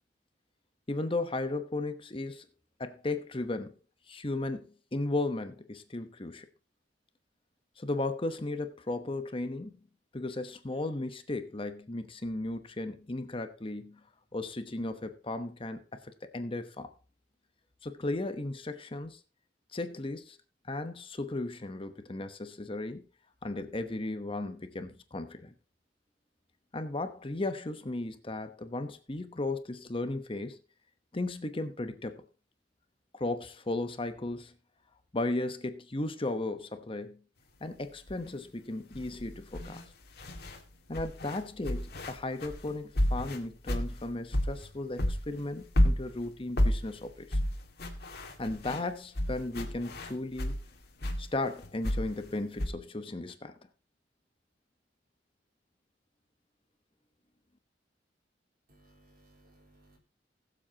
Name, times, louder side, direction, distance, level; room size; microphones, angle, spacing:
voice 1, 0.9-2.4 2.8-3.7 4.1-6.5 7.8-9.7 10.1-14.0 14.3-16.9 17.8-19.2 19.7-20.4 20.7-23.0 23.4-25.5 26.7-30.6 31.1-32.2 33.1-34.5 35.1-37.2 37.6-39.8 40.9-47.4 48.4-50.5 51.2-53.5, left 2 dB, 30° left, 1.0 m, -35 dB
sound 1, 38.1-38.3 38.9-40.6 40.9-44.7 45.0-50.6 51.0-52.7, equal, 60° left, 2.1 m, -31 dB
voice 2, 58.7-60.0, right 1 dB, 55° right, 3.9 m, -62 dB
20.5 x 7.6 x 2.9 m
head